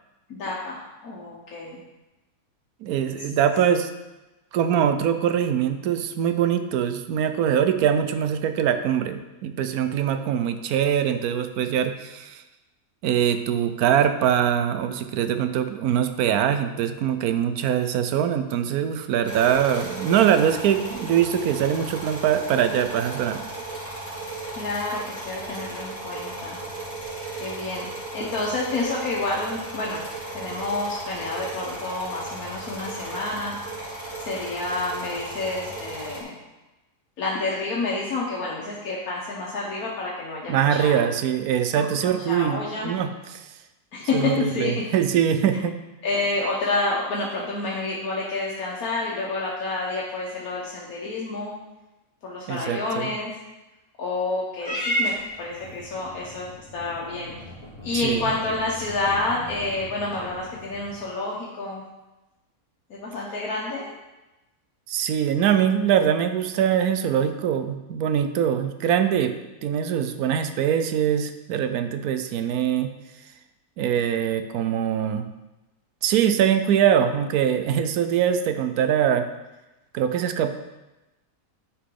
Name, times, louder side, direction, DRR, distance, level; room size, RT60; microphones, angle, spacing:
voice 1, 0.3-1.8 3.7-3.8 24.5-26.6 27.4-27.9 28.1-30.0 30.3-33.6 34.2-36.4 37.2-41.0 41.7-42.9 43.9-44.8 46.0-51.5 52.2-53.3 54.0-56.5 56.7-57.3 57.8-61.8 62.9-63.9, left 3 dB, 80° left, -4 dB, 1.5 m, -29 dB
voice 2, 2.8-3.9 4.5-12.4 13.0-23.4 40.5-43.4 44.1-45.7 52.5-53.1 58.0-58.2 64.9-69.3 69.6-72.9 73.8-75.3 76.0-79.3 79.9-80.5, right 9 dB, 85° right, 9 dB, 1.1 m, -23 dB
sound 1, 19.2-36.2, right 2 dB, 10° left, 2.7 m, -36 dB
Purr / Meow, 54.6-61.1, equal, 25° left, 2.3 m, -34 dB
9.8 x 5.7 x 3.8 m, 1.0 s
omnidirectional pair, 1.5 m